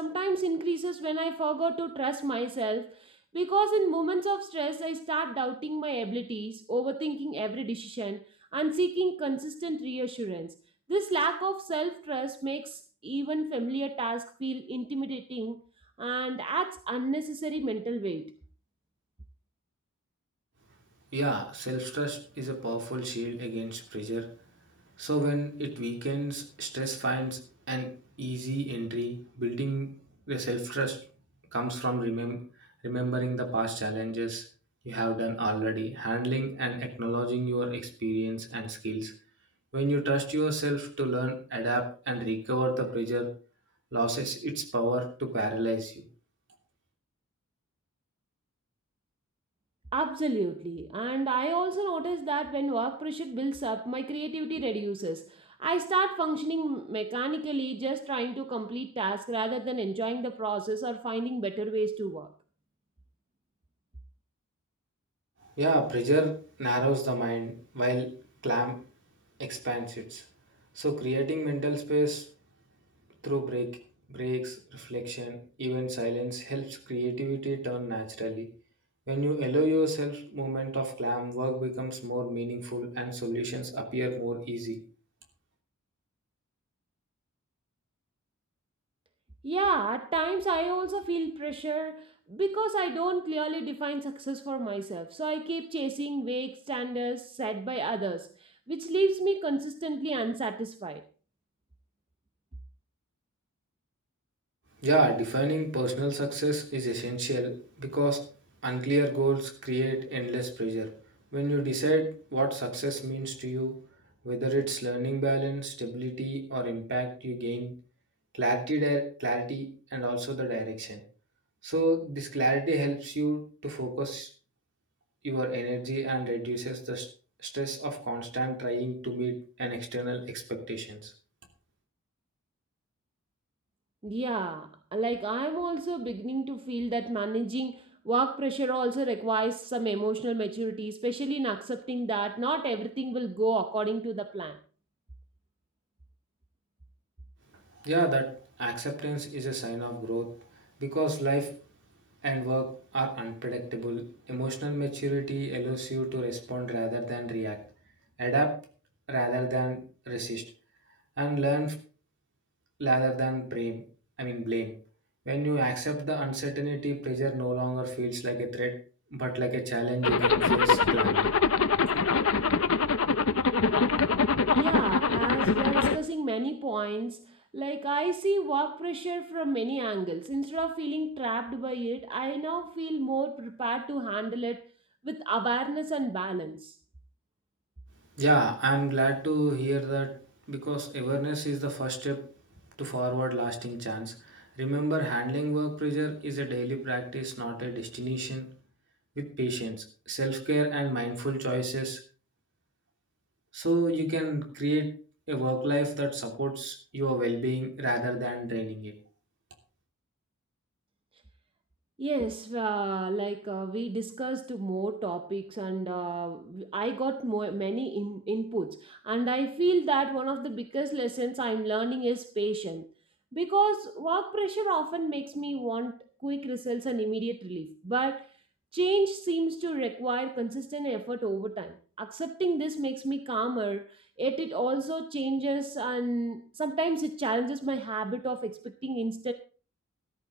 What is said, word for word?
sometimes increases when I forgot to trust myself, because in moments of stress I start doubting my abilities, overthinking every decision, and seeking consistent reassurance. This lack of self trust makes even familiar tasks feel intimidating and adds unnecessary mental weight. Yeah, self trust is a powerful shield against pressure. So when it weakens, stress finds an easy entry. Building the self trust comes from remem- remembering the past challenges you have done already, handling and acknowledging your experience and skills. When you trust yourself to learn, adapt, and recover, the pressure loses its power to paralyze you. Absolutely. And I also notice that when work pressure builds up, my creativity reduces. I start functioning mechanically, just trying to complete tasks rather than enjoying the process or finding better ways to work. Yeah, pressure narrows the mind while clamp expands it. So creating mental space through break, breaks, reflection, even silence helps creativity turn naturally. When you allow yourself moment of calm, work becomes more meaningful and solutions appear more easy. Yeah, at times I also feel pressure because I don't clearly define success for myself. So I keep chasing vague standards set by others, which leaves me consistently unsatisfied. Yeah, defining personal success is essential because unclear goals create endless pressure. When you decide what success means to you, whether it's learning balance, stability, or impact, you gain clarity, di- clarity, and also the direction. So this clarity helps you to focus your energy and reduces the s- stress of constant trying to meet an external expectations. Yeah, like I'm also beginning to feel that managing work pressure also requires some emotional maturity, especially in accepting that not everything will go according to the plan. Yeah, that acceptance is a sign of growth because life and work are unpredictable. Emotional maturity allows you to respond rather than react, adapt rather than resist, and learn rather than blame. I mean blame. When you accept the uncertainty, pressure no longer feels like a threat, but like a challenge you can face calmly. Yeah, as we are discussing many points, like I see work pressure from many angles. Instead of feeling trapped by it, I now feel more prepared to handle it with awareness and balance. Yeah, I'm glad to hear that because awareness is the first step to forward lasting chance. Remember, handling work pressure is a daily practice, not a destination. With patience, self care, and mindful choices, so you can create a work life that supports your well being rather than draining it. Yes, uh, like uh, we discussed more topics, and uh, I got more many in- inputs, and I feel that one of the biggest lessons I'm learning is patience, because work pressure often makes me want quick results and immediate relief, but change seems to require consistent effort over time. Accepting this makes me calmer, yet it also changes, and sometimes it challenges my habit of expecting instant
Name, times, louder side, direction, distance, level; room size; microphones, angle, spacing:
voice 1, 0.0-8.2 8.5-10.5 10.9-15.6 16.0-18.3 49.9-62.3 89.4-101.0 134.0-144.6 174.5-184.6 185.0-186.7 212.0-222.9 223.3-225.9 226.2-228.3 228.7-239.3, right 3 dB, 25° right, 0.6 m, -30 dB
voice 2, 21.1-24.3 25.0-27.4 27.7-27.9 28.2-29.9 30.3-31.0 31.5-32.4 32.8-34.4 34.8-39.1 39.7-43.3 43.9-45.9 65.6-66.3 66.6-68.1 68.4-68.7 69.4-70.2 70.7-72.2 73.2-73.7 74.1-78.5 79.1-84.8 104.8-108.2 108.6-110.9 111.3-113.7 114.2-117.7 118.3-119.7 119.9-121.0 121.6-124.3 125.2-127.1 127.4-131.1 147.8-148.3 148.6-150.3 150.8-151.5 152.2-152.7 152.9-157.6 158.2-158.5 159.1-159.8 160.1-160.4 161.2-161.7 162.8-163.8 164.2-164.7 165.2-168.7 169.1-171.3 188.2-190.1 190.5-192.2 192.8-198.5 199.2-202.0 203.5-204.9 205.3-208.9, right 1 dB, 55° right, 3.0 m, -30 dB
Zipper (clothing), 170.0-176.0, left 4 dB, 70° left, 0.8 m, -24 dB
13.5 x 13.5 x 3.9 m
head